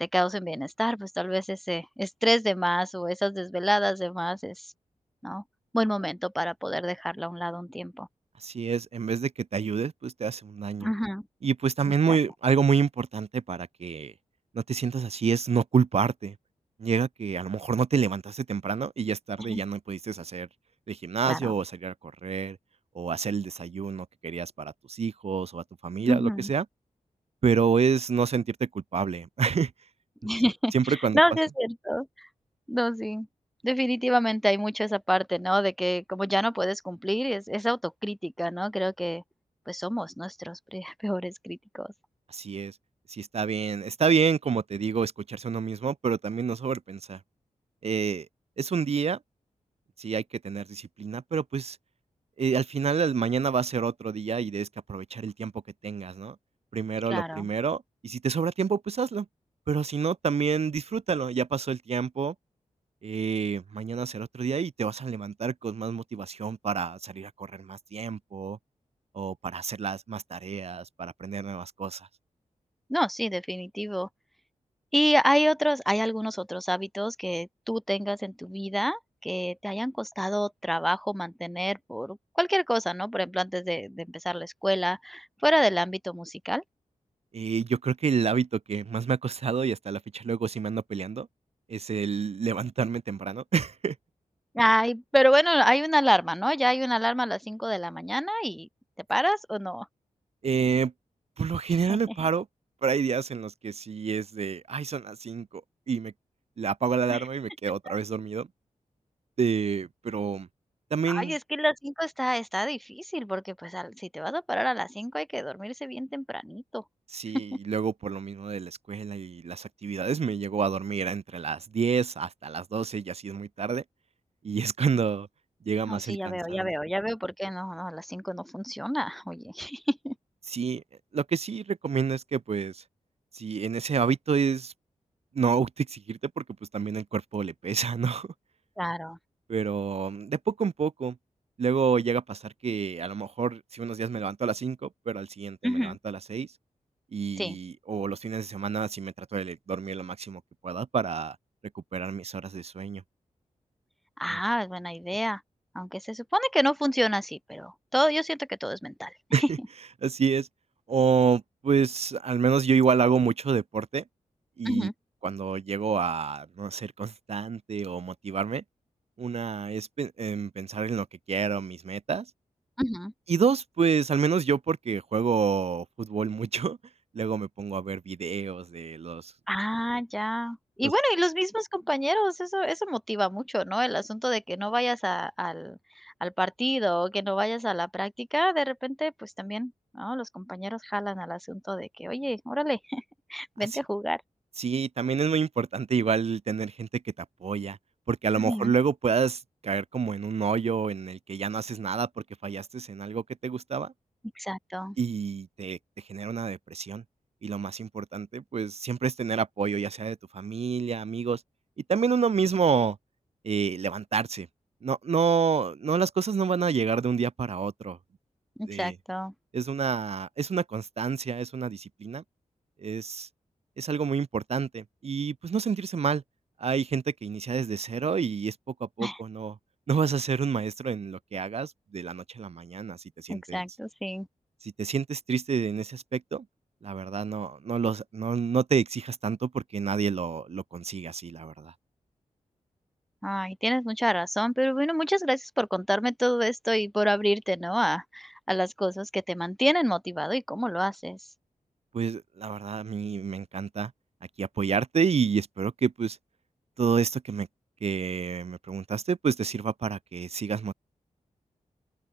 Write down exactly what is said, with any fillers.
te causen bienestar, pues, tal vez ese estrés de más o esas desveladas de más es, ¿no?, buen momento para poder dejarla a un lado un tiempo. Así es, en vez de que te ayude, pues, te hace un daño. Ujú. Y, pues, también muy Exacto. algo muy importante para que no te sientas así es no culparte. Llega que a lo mejor no te levantaste temprano y ya es tarde y Ujú. ya no pudiste hacer el gimnasio Claro. o salir a correr o hacer el desayuno que querías para tus hijos o a tu familia, lo que Ujú. sea, pero es no sentirte culpable. Siempre cuando No, sí es pasa cierto. No, sí. Definitivamente hay mucho esa parte, ¿no?, de que como ya no puedes cumplir, es es autocrítica, ¿no? Creo que, pues, somos nuestros pre peores críticos. Así es. Sí, está bien está bien, como te digo, escucharse a uno mismo, pero también no sobrepensar. Eh, es un día, sí hay que tener disciplina, pero, pues, eh, al final el mañana va a ser otro día y tienes que aprovechar el tiempo que tengas, ¿no? Primero lo Claro. primero, y si te sobra tiempo, pues hazlo, pero si no, también disfrútalo. Ya pasó el tiempo, eh, mañana será otro día y te vas a levantar con más motivación para salir a correr más tiempo o para hacer las más tareas, para aprender nuevas cosas. No, sí, definitivo. ¿Y hay otros hay algunos otros hábitos que tú tengas en tu vida que te hayan costado trabajo mantener por cualquier cosa, no? Por ejemplo, antes de de empezar la escuela, fuera del ámbito musical. Eh, yo creo que el hábito que más me ha costado y hasta la fecha luego sí me ando peleando, es el levantarme temprano. Ay, pero bueno, hay una alarma, ¿no? Ya hay una alarma a las cinco de la mañana y, ¿te paras o no? Eh, por lo general me paro, pero hay días en los que sí es de: "Ay, son las cinco", y me le apago la alarma y me quedo otra vez dormido. Eh, pero Ay, también es que las cinco está está difícil porque, pues, al si te vas a parar a las cinco hay que dormirse bien tempranito. Sí, y luego por lo mismo de la escuela y las actividades me llego a dormir entre las diez hasta las doce, ya si es muy tarde, y es cuando llega No, más sí, el ya veo, ya veo, cansancio. ya veo por qué no, no, a las cinco no funciona, oye. Sí, eh, lo que sí recomiendo es que, pues, si en ese hábito es no autoexigirte porque, pues, también el cuerpo le pesa, ¿no? Claro. Pero, mm, de poco en poco. Luego llega a pasar que, a lo mejor, sí unos días me levanto a las cinco, pero al siguiente me Ujú. levanto a las seis, Sí. y o los fines de semana sí me trato de le dormir lo máximo que pueda para recuperar mis horas de sueño. Mm. Ah, es buena idea, aunque se supone que no funciona así, pero todo yo siento que todo es mental. Así es. O, pues, al menos yo igual hago mucho deporte, Ujú. y cuando llego a no ser constante o motivarme, una es pe en pensar en lo que quiero, mis metas. Ujú. Y dos, pues, al menos yo porque juego fútbol mucho, luego me pongo a ver videos de los Ah, ya. Y los bueno, y los mismos compañeros, eso eso motiva mucho, ¿no? El asunto de que no vayas a al al partido, o que no vayas a la práctica, de repente, pues, también, ¿no? Los compañeros jalan al asunto de que: "Oye, órale, vente a Así jugar". sí, también es muy importante igual tener gente que te apoya, porque a lo mejor Ujú. luego puedas caer como en un hoyo en el que ya no haces nada porque fallaste en algo que te gustaba Exacto. y te te genera una depresión. Y lo más importante, pues, siempre es tener apoyo, ya sea de tu familia, amigos, y también uno mismo, eh, levantarse. No no no, las cosas no van a llegar de un día para otro. Eh, Exacto. es una es una constancia, es una disciplina, es es algo muy importante. Y, pues, no sentirse mal. Hay gente que inicia desde cero y es poco a poco, no no vas a ser un maestro en lo que hagas de la noche a la mañana. Si te sientes Exacto, sí. si te sientes triste en ese aspecto, la verdad no no los no no te exijas tanto porque nadie lo lo consigue así, la verdad. Ay, tienes mucha razón, pero bueno, muchas gracias por contarme todo esto y por abrirte, ¿no? A a las cosas que te mantienen motivado y cómo lo haces. Pues, la verdad, a mí me encanta aquí apoyarte y espero que, pues, todo esto que me que me preguntaste, pues, te sirva para que sigas mo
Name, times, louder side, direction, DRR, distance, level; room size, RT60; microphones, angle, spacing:
voice 1, 0.0-4.7 5.2-5.4 5.7-8.1 10.8-11.2 12.1-12.2 19.5-19.6 21.3-21.5 26.0-26.5 30.2-32.3 32.7-33.3 33.6-39.2 39.7-41.9 57.1-57.5 72.9-74.1 74.9-86.6 94.5-98.7 99.1-99.9 101.9-102.0 107.1-107.2 111.1-116.8 125.9-130.1 138.8-139.2 145.6-146.0 147.4-147.6 154.2-155.4 155.7-159.1 164.6-164.9 172.8-173.1 179.5-193.0 193.3-194.2 198.4-198.7 204.4-205.0 218.6-219.3 229.0-229.2 233.3-234.3 243.2-251.2, equal, ahead, 0.7 m, -28 dB
voice 2, 8.4-10.9 11.4-14.1 14.5-16.3 16.8-20.5 20.9-22.6 22.9-26.7 27.4-29.7 30.7-31.2 42.3-42.8 43.1-47.2 47.8-48.3 48.6-49.2 50.0-51.8 52.4-55.5 55.8-56.4 56.7-59.3 59.7-62.3 63.0-68.6 69.1-72.1 87.3-91.3 91.7-94.0 100.4-100.9 101.4-102.5 102.8-105.6 105.9-106.1 106.6-108.5 109.4-110.5 110.9-111.3 117.1-123.8 124.4-125.3 125.7-126.7 130.5-130.8 131.1-132.8 133.3-134.7 135.3-136.4 136.7-138.3 139.5-141.2 141.6-146.5 147.1-151.4 151.7-153.0 154.3-154.4 159.3-159.6 160.0-160.5 160.9-164.0 164.6-164.9 165.2-168.6 169.2-172.3 173.3-176.8 177.1-179.3 180.8-180.9 193.6-193.7 194.6-197.8 198.1-202.1 202.4-203.9 205.0-205.8 206.1-207.0 207.4-211.4 211.9-213.0 213.4-214.5 214.8-218.0 218.7-219.0 219.5-222.2 222.8-223.3 223.8-226.2 226.6-228.6 228.8-229.5 229.9-233.6 234.6-236.4 236.8-241.7 251.9-253.9 254.4-256.2 256.8-257.5 257.8-260.7, right 6 dB, 50° right, 0.6 m, -28 dB
open air
wide cardioid pair, 135°, 13 cm